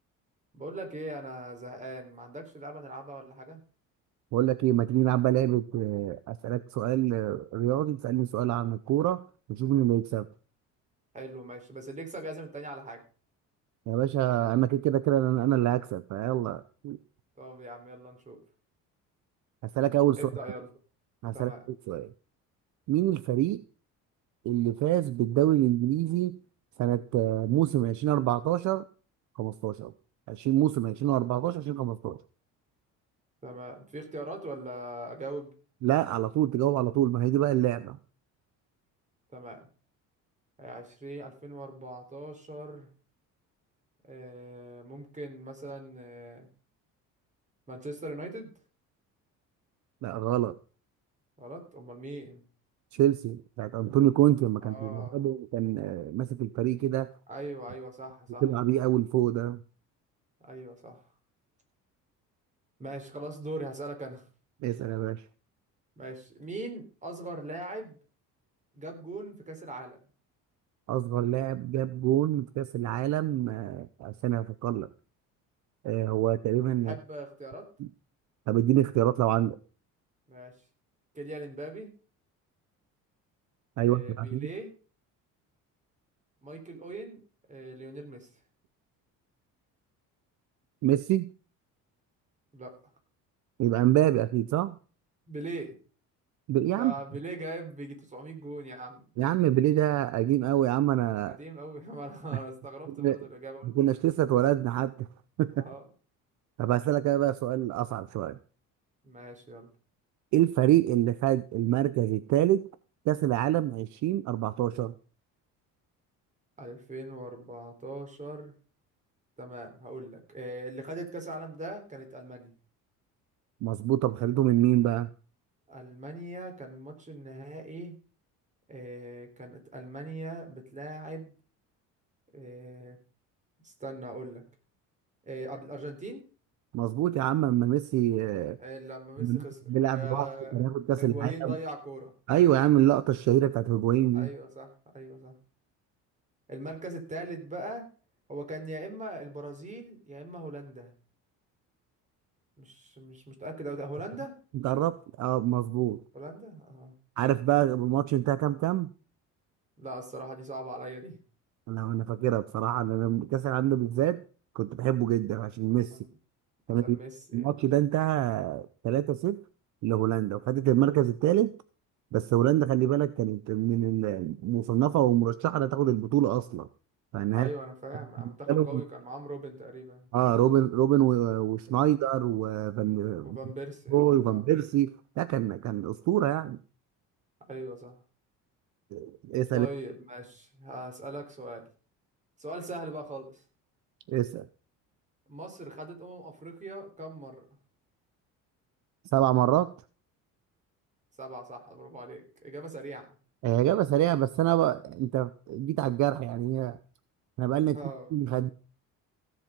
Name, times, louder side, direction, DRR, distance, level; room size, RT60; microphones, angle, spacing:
voice 1, 0.5-3.6 11.1-13.0 17.4-18.4 20.2-20.7 21.3-21.6 33.4-35.5 39.3-39.6 40.6-42.9 44.1-46.5 47.7-48.5 51.4-52.4 54.6-55.3 57.3-58.4 60.4-61.0 62.8-64.3 66.0-68.0 68.7-70.0 76.8-77.7 80.3-80.5 81.1-81.9 83.8-84.7 86.4-87.2 87.5-88.3 92.5-92.7 95.3-95.7 96.7-99.0 101.2-103.7 105.6-105.8 109.0-109.7 116.6-118.5 119.4-122.5 125.7-128.0 128.7-131.3 132.3-133.0 133.6-134.4 135.3-136.2 138.6-140.6 141.0-142.1 144.1-145.4 146.5-147.9 148.3-150.9 152.6-154.4 156.1-157.0 159.8-161.2 165.9-166.1 166.7-167.5 177.3-180.1 183.2-184.4 187.5-188.0 189.5-191.7 192.4-193.4 195.3-197.4 201.2-203.1 207.7-208.2, right 2 dB, 20° right, 5 dB, 3.9 m, -41 dB
voice 2, 4.3-9.2 9.5-10.3 13.9-17.0 19.7-20.2 21.2-22.1 22.9-23.6 24.4-26.4 26.8-28.8 29.4-29.9 30.3-32.2 35.8-38.0 50.0-50.5 52.9-57.1 58.4-59.6 64.6-65.2 70.9-74.9 75.8-76.9 77.8-77.9 78.5-79.6 83.8-84.5 90.8-91.3 93.6-94.8 96.5-96.9 99.2-101.4 102.9-103.2 103.6-105.1 105.4-105.6 106.6-108.4 110.3-112.7 113.1-114.9 123.6-125.1 136.7-138.6 139.2-140.3 140.5-141.6 142.3-144.3 154.5-156.0 157.2-158.9 161.7-164.2 164.5-166.0 166.7-167.0 167.3-169.4 169.8-171.5 172.1-176.7 177.1-177.5 178.5-178.8 180.1-183.4 183.9-186.6 188.9-189.7 194.1-194.5 199.1-199.7 203.4-206.8 207.4-207.8 208.1-208.5, right 14 dB, 60° right, 16 dB, 0.7 m, -26 dB
16.0 x 7.6 x 5.3 m, 0.37 s
cardioid pair, 130°, 33 cm